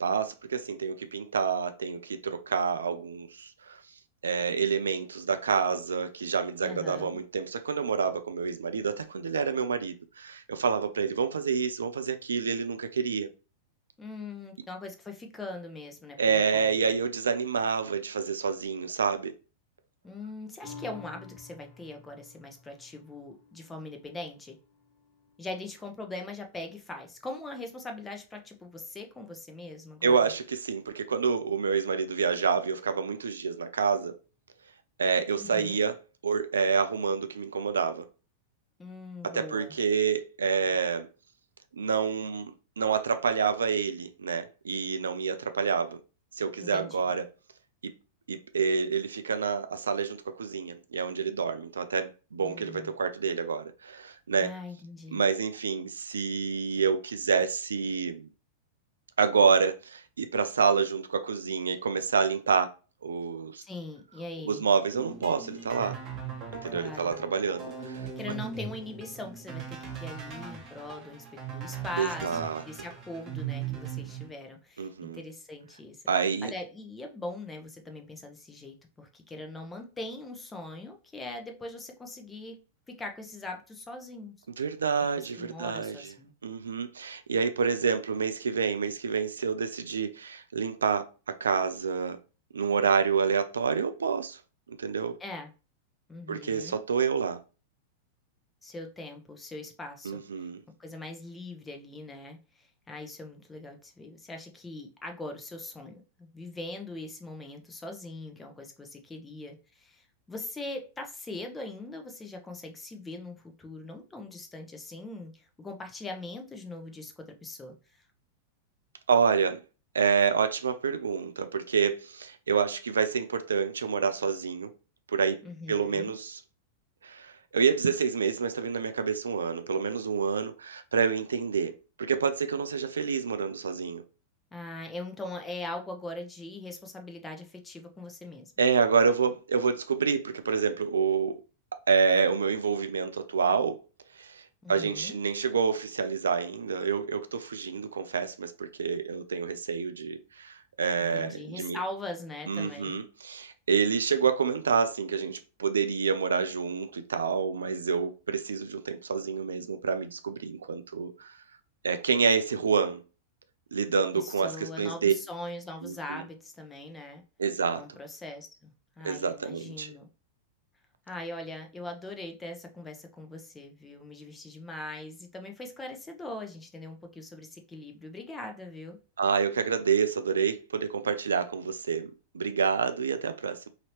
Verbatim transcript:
Passo, porque assim, tenho que pintar, tenho que trocar alguns, eh, elementos da casa que já me desagradavam há Aham. muito tempo. Só que quando eu morava com meu ex-marido, até quando ele era meu marido, eu falava pra ele: "Vamos fazer isso, vamos fazer aquilo", e ele nunca queria. Hum, E então é uma coisa que foi ficando mesmo, né, por é, e enquanto. aí eu desanimava de fazer sozinho, sabe? Hum, você acha que é um hábito que você vai ter agora, ser mais proativo de forma independente? Já identificou um problema, já pega e faz. Como uma responsabilidade pra, tipo, você com você mesmo Eu agora? acho que sim, porque quando o meu ex-marido viajava e eu ficava muitos dias na casa, eh, eu Uhum. saía or eh, arrumando o que me incomodava. Hum, Até boa. porque, eh, não não atrapalhava ele, né, e não me atrapalhava. Se eu quiser Entendi. agora e e e ele fica na a sala é junto com a cozinha, e é onde ele dorme, então até bom que ele vai ter o Hum. quarto dele agora, né. Ah, entendi. Mas enfim, se eu quisesse agora ir pra sala junto com a cozinha e começar a limpar os Sim, e os aí? móveis, eu não posso, ele tá lá, entendeu, ele tá lá Claro. trabalhando. Querendo ou não, tem uma inibição que você vai ter que ter ali em prol do respeito do espaço, desse Exato. acordo, né, que vocês tiveram. Uhum. Interessante isso. Aí Olha, e é bom, né, você também pensar desse jeito, porque querendo ou não, mantém um sonho, que é depois você conseguir ficar com esses hábitos sozinhos, porque Verdade, você mora verdade. sozinho. Uhum. E aí, por exemplo, mês que vem mês que vem, se eu decidir limpar a casa num horário aleatório, eu posso, entendeu? É. Porque só Uhum. tô eu lá. Seu tempo, seu espaço, Uhum. uma coisa mais livre ali, né. Ah, isso é muito legal de se ver. Você acha que agora o seu sonho, vivendo esse momento sozinho, que é uma coisa que você queria, você tá cedo ainda, você já consegue se ver num futuro não tão distante assim, o compartilhamento de novo disso com outra pessoa? Olha, eh, ótima pergunta, porque eu acho que vai ser importante eu morar sozinho, por aí pelo Uhum. menos eu ia dizer seis meses, mas tá vindo na minha cabeça um ano, pelo menos um ano, pra eu entender. Porque pode ser que eu não seja feliz morando sozinho. Ah, eu então é algo agora de responsabilidade afetiva com você mesmo. É, agora eu vou eu vou descobrir, porque, por exemplo, o eh, o meu envolvimento atual, a gente Uhum. nem chegou a oficializar ainda, eu eu que tô fugindo, confesso, mas porque eu tenho receio de, eh, Entendi. de me Ressalvas, né, também. uhum. Ele chegou a comentar, assim, que a gente poderia morar junto e tal, mas eu preciso de um tempo sozinho mesmo pra me descobrir enquanto eh, quem é esse Ruan, lidando com as Pessoa, questões novos dele. sonhos, novos Uhum. hábitos também, né. É um Exato. processo. Ai, Exatamente. imagino. Ai, olha, eu adorei ter essa conversa com você, viu. Me diverti demais e também foi esclarecedor a gente entender um pouquinho sobre esse equilíbrio. Obrigada, viu. Ah, eu que agradeço, adorei poder compartilhar com você. Obrigado e até a próxima.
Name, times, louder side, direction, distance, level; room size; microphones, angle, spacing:
voice 1, 0.0-3.8 4.2-13.3 16.2-19.3 30.0-34.1 35.0-35.9 36.2-38.0 39.2-41.1 41.7-46.0 46.4-47.2 47.8-47.9 48.3-54.5 55.1-58.3 59.2-62.7 63.0-63.6 64.4-66.0 66.6-68.1 72.0-72.6 74.8-75.2 76.1-76.5 84.6-86.1 86.4-92.2 92.5-94.4 94.7-95.2 96.3-97.4 100.0-100.6 119.1-119.6 119.9-124.7 125.1-125.4 125.7-126.4 127.0-134.0 138.6-141.4 141.9-143.8 144.2-144.4 144.7-151.8 152.5-161.4 161.8-163.0 163.7-165.1 165.8-166.2 167.4-167.8 169.0-169.9 179.2-183.7, right 6 dB, 80° right, 0.3 m, -28 dB
voice 2, 6.6-7.2 14.0-16.9 20.0-24.6 25.4-30.2 35.4-35.8 38.8-39.8 46.6-47.1 52.4-52.9 54.4-55.2 63.6-64.6 66.7-67.2 68.2-76.0 76.4-82.6 82.9-84.5 85.1-86.3 95.2-95.5 96.1-96.8 98.6-100.2 100.8-118.0 125.4-126.1 134.5-138.5 144.6-145.2 151.1-153.0 164.1-167.2 167.8-170.1 171.1-179.0, left 2 dB, 15° left, 0.7 m, -41 dB
sound 1, 20.6-27.3 27.7-27.8, left 5 dB, 45° left, 1.0 m, -51 dB
sound 2, 64.9-74.3, right 7 dB, 35° right, 1.0 m, -39 dB
2.9 x 2.7 x 3.0 m
hypercardioid pair, 100°, 0 cm